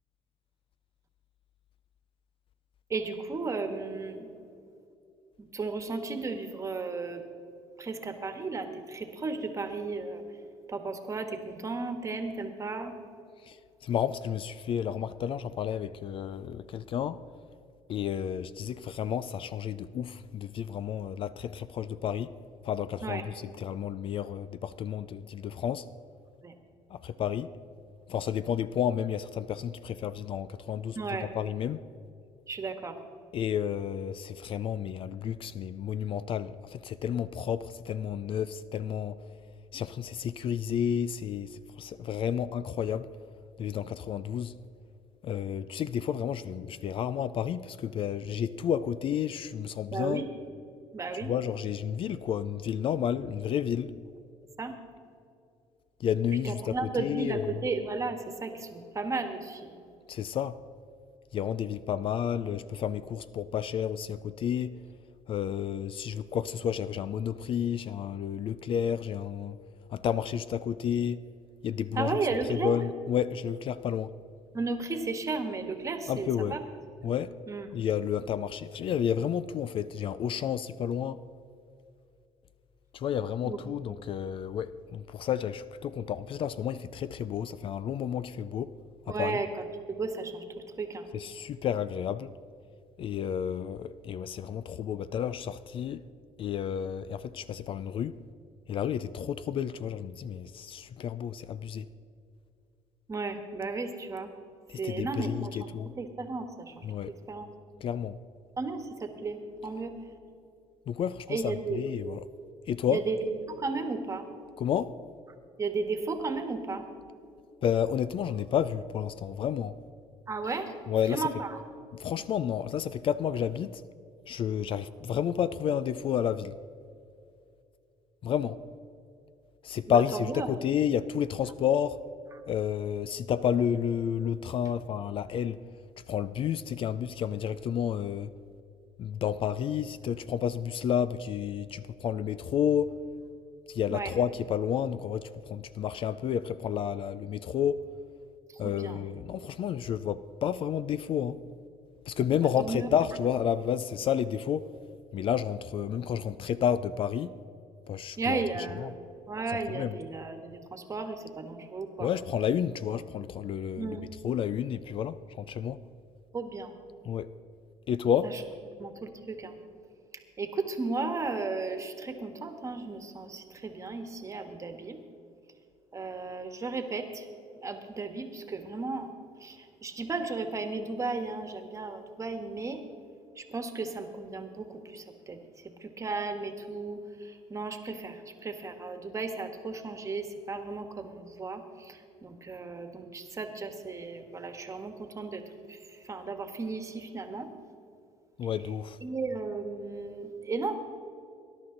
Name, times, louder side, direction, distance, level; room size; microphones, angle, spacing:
voice 1, 2.9-4.3 5.4-7.2 7.8-10.2 10.7-12.9 23.0-23.2 26.4-26.5 30.9-31.3 32.5-33.0 49.9-50.3 50.9-51.3 54.6-54.8 56.4-59.7 71.9-72.8 74.5-76.6 77.5-77.7 83.4-83.6 89.1-89.5 89.9-90.4 90.8-91.1 103.1-104.3 104.7-107.5 108.6-110.0 111.3-111.8 112.9-114.3 115.6-116.8 120.3-120.7 121.1-121.6 129.9-130.5 132.3-132.4 143.9-144.1 148.5-149.0 152.4-152.9 158.2-159.0 159.3-162.1 163.8-164.0 166.3-166.7 168.2-168.4 168.8-169.5 170.1-175.0 175.9-177.3 177.6-179.1 179.4-182.8 183.3-195.4 195.7-197.5 199.0-200.7, right 3 dB, 25° right, 1.4 m, -34 dB
voice 2, 13.8-17.2 17.9-22.3 22.6-25.9 26.9-27.5 28.1-31.8 33.3-39.2 39.7-43.1 43.6-44.5 45.2-50.2 51.3-53.9 56.0-57.6 60.1-60.6 61.3-64.8 65.3-69.6 69.9-71.2 71.6-72.2 72.5-74.1 76.1-76.6 77.0-77.3 77.7-81.2 82.9-88.7 89.1-89.4 91.1-92.3 93.0-96.0 96.4-98.1 98.7-101.9 104.8-105.9 106.8-107.1 107.8-108.2 110.9-112.2 112.7-113.0 114.6-114.9 117.6-119.8 120.9-121.2 122.0-123.8 124.3-126.6 128.2-128.6 129.6-132.0 132.5-135.6 136.1-138.3 139.0-143.0 143.7-147.9 148.6-151.4 152.1-154.7 155.1-157.4 157.9-158.4 158.8-158.9 159.7-160.0 162.0-164.0 164.2-165.8 167.0-167.3 167.9-168.3 198.4-199.0, left 9 dB, 50° left, 0.4 m, -31 dB
19.5 x 11.0 x 3.9 m
cardioid pair, 105°, 12 cm